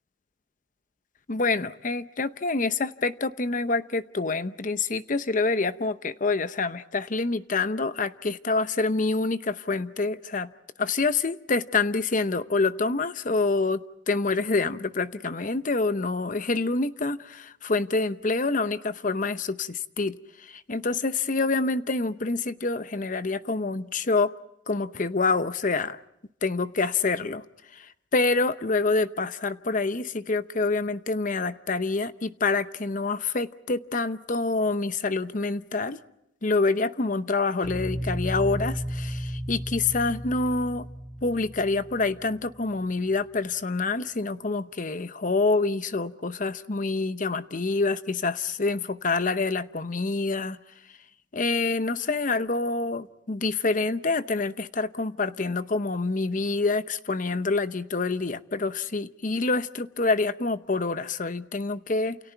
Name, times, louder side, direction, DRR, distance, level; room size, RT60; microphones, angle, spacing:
voice 1, 1.3-10.5 10.8-24.3 24.7-26.0 26.4-27.4 27.7-36.0 36.4-40.9 41.2-50.6 51.3-62.2, left 3 dB, 45° left, 12 dB, 0.8 m, -27 dB
sound 1, 37.6-42.9, equal, 25° left, 4.3 m, -34 dB
29.5 x 28.5 x 4.6 m, 0.83 s
head